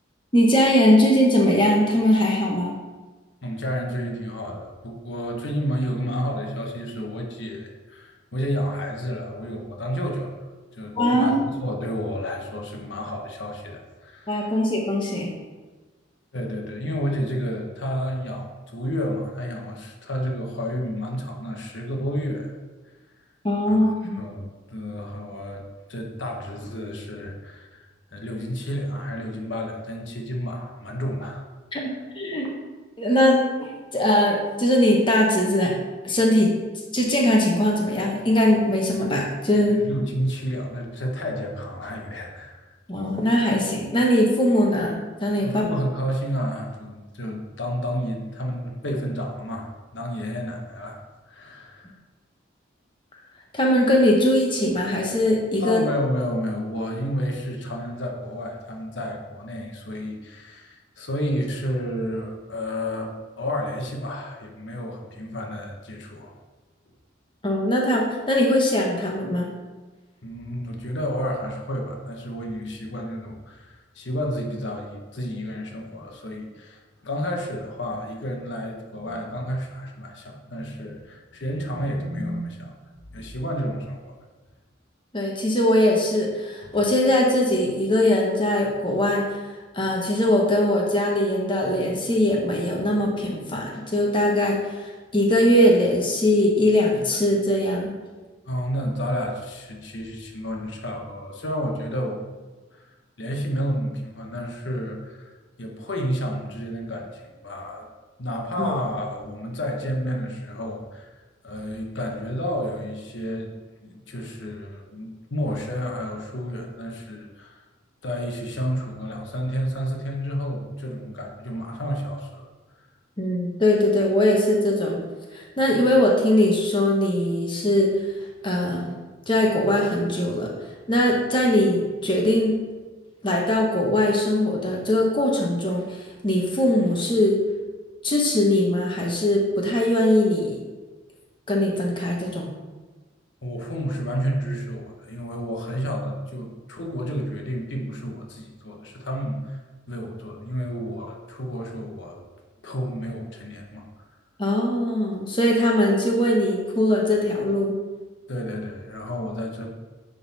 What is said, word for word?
你家人最近怎么样？他们还好吗？嗯，家人最近挺好的，不过最近嘛，有个蛮好的消息是我姐，我姐养孩子了，我有我当舅舅了，就蛮不哇错，对我来说是个蛮好的消息的。哇，恭喜恭喜！对对对，因为我姐这个她养足月嘛，她养了十，她这个怀孕蛮长的，十个多月啊，哦，说呃，我这大侄子是呃六斤七两还是六斤八两，将近七斤吧，蛮重的。那呃，就是你大侄子身体就健康情况怎么样？应该没什么吧？就是六斤七两，那这太健康了，有点。哦，那还行。那你父母呢？那你爸爸？我父母很高兴啊，就就当当爷，他们辈分长了嘛，当爷爷奶奶了。他们跟你住一起吗？还是一啊，没个？有没有没有，我因为是常年在国外，他们在国内，所以所以是呃偶尔联系吧，也没有很频繁的接触。哦，那他，那你会想他们吗？嗯，我觉得偶尔还是会吧，但是我已经习惯这种习惯自己在自己一个人生活了，所以刚开始的话，一个人来国外，刚开始还是蛮想，但是时间长了也就没有那么想了，也习惯这种生活了。对，其实我也是，我现在自己一个人在国外，呃，其实我跟我家里人的联系也没有那么频繁，就大概一个月联系一两次这样。嗯，那咱俩其其实情况是差不多。虽然我觉得我联系没有那么频繁，但是也不会影响我们之间的感情吧。哪怕我们在见面的时候，呃，感觉到有一些就是陌生啊还有疏远，但是在一起相处个两三天、三四天之后，这种感觉就马上消失了。嗯，对对对，我也是这种。那因为我听你说你是呃在国外很久了，那在你决定来到国外生活的这个过程中，你父母是支持你吗？还是不太愿意你跟你分开这种？我父母是完全支持我的，因为我很小的就出国这个决定并不是我自己做的，是他们为我做的。因为我出国时候我都没有成年嘛。哦，所以他们就为你铺了这条路。对对对，然后我在这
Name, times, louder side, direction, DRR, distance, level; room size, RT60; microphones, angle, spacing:
voice 1, 0.3-2.7 11.0-11.4 14.3-15.3 23.4-24.2 31.7-32.5 33.0-35.7 36.0-36.5 36.9-39.8 42.9-45.7 53.5-55.8 67.4-69.5 85.1-97.9 108.6-108.7 123.2-125.0 125.3-127.9 128.4-128.9 129.3-130.5 130.9-132.6 133.2-137.4 138.0-140.6 141.5-142.5 154.4-157.7, left 1 dB, 25° left, -1 dB, 1.2 m, -21 dB
voice 2, 3.4-10.3 10.7-11.3 11.6-14.5 16.3-22.5 23.7-25.6 25.9-31.5 39.7-42.7 45.4-51.9 55.6-66.4 70.2-82.7 83.1-84.2 98.4-102.3 102.7-102.9 103.2-105.3 105.6-107.9 108.2-111.1 111.4-113.5 113.8-117.6 118.0-122.5 143.4-149.6 149.9-152.2 152.6-153.9 158.3-159.7, equal, 70° left, 1 dB, 1.1 m, -30 dB
9.6 x 4.0 x 4.2 m, 1.3 s
head